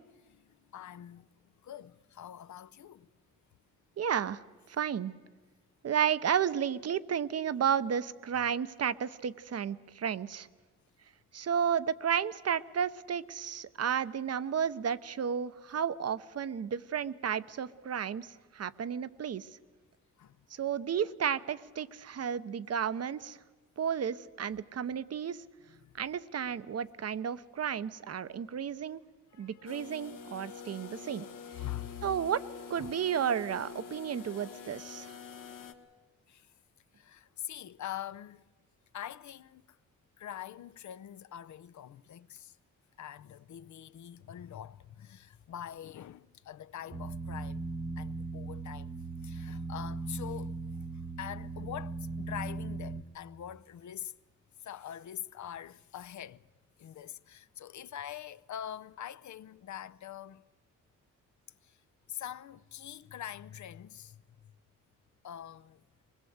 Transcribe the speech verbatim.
I'm good. How about you? Yeah, fine. Like, I was lately thinking about this crime statistics and trends. So, the crime statistics are the numbers that show how often different types of crimes happen in a place. So, these statistics help the governments, police, and the communities understand what kind of crimes are increasing, decreasing, or staying the same. So, what could be your uh, opinion towards this? See, um, I think crime trends are very complex and they vary a lot by uh, the type of crime and over time. Um, so, and what's driving them and what risks uh, risk are ahead in this. So, if I um, I think that um, some key crime trends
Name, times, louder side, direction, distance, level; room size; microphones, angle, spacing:
voice 1, 0.1-1.3 1.6-3.1 20.2-20.4 21.8-21.9 25.7-25.9 29.3-29.8 31.5-32.1 32.8-32.9 36.3-36.5 36.9-38.5 38.9-39.8 40.2-42.6 43.0-47.7 48.0-50.6 51.2-54.1 54.6-56.5 56.8-60.4 61.6-61.8 62.1-64.2 65.2-65.8, left 11 dB, 65° left, 0.7 m, -44 dB
voice 2, 4.0-4.4 4.8-5.1 5.8-10.5 11.3-19.5 20.5-23.4 23.8-25.4 26.0-29.0 29.4-31.3 32.0-32.4 32.7-35.1, right 8 dB, 50° right, 0.8 m, -32 dB
sound 1, 29.7-35.7, left 5 dB, 80° left, 1.7 m, -46 dB
sound 2, 46.9-53.0, right 3 dB, 15° right, 0.8 m, -38 dB
23.0 x 20.5 x 8.0 m
cardioid pair, 80°, 32 cm